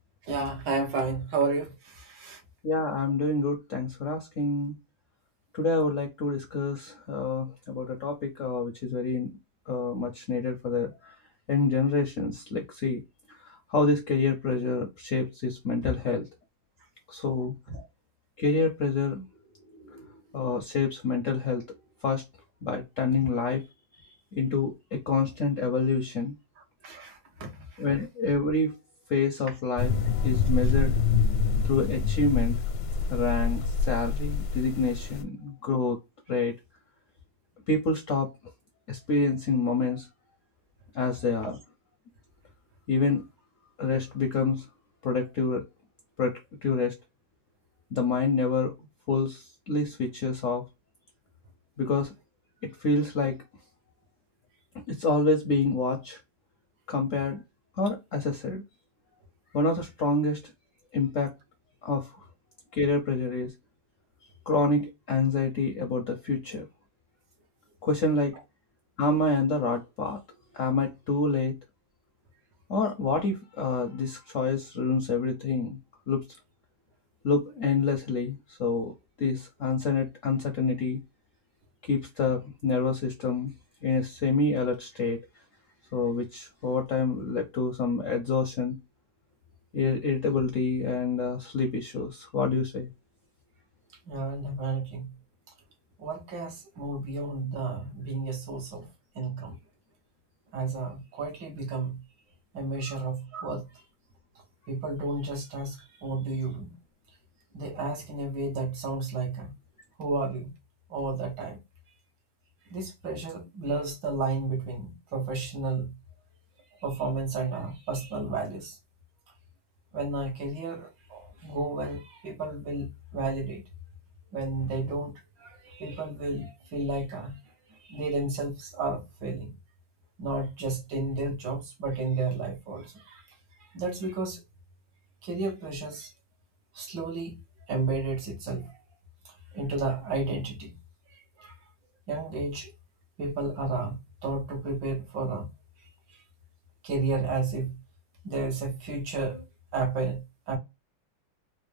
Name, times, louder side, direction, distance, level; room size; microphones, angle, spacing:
voice 1, 0.3-2.4 17.7-17.8 26.8-27.8 41.4-41.5 94.1-95.1 96.0-98.9 99.2-99.6 100.5-102.0 102.5-103.7 104.7-106.7 107.5-109.5 110.0-110.5 110.9-111.6 112.7-115.9 116.8-118.8 119.9-123.6 124.3-125.1 125.4-127.4 127.9-129.5 130.2-133.2 133.7-134.4 135.2-136.1 136.8-137.3 137.7-138.7 139.5-140.7 141.4-141.5 142.1-142.7 143.2-144.0 144.2-145.5 146.8-147.8 148.2-149.4 149.7-150.6, right 3 dB, 70° right, 1.8 m, -32 dB
voice 2, 2.6-4.7 5.5-9.3 9.7-11.1 11.5-13.0 13.3-16.3 17.1-17.5 18.4-19.3 19.8-20.1 20.3-21.6 22.0-22.2 22.6-23.6 24.3-26.3 27.8-28.8 29.1-29.9 30.2-30.9 31.6-32.6 33.1-36.0 36.3-36.6 37.7-38.3 38.9-40.1 40.9-41.6 42.9-43.2 43.8-44.6 45.0-45.6 46.2-46.3 46.6-47.0 47.9-48.7 49.1-50.6 51.8-52.1 52.6-53.4 54.9-56.2 56.9-57.4 57.8-58.6 59.5-60.4 60.9-61.3 61.8-62.1 62.7-63.5 64.5-66.6 67.8-68.3 69.0-70.2 70.5-71.6 72.7-75.8 76.1-76.2 77.2-78.9 79.2-81.0 81.9-83.5 83.8-85.2 85.9-88.8 89.7-92.9 102.9-103.0, left 4 dB, 70° left, 0.7 m, -27 dB
sound 1, 29.8-35.2, left 5 dB, 85° left, 1.3 m, -26 dB
4.3 x 2.1 x 3.3 m
omnidirectional pair, 2.0 m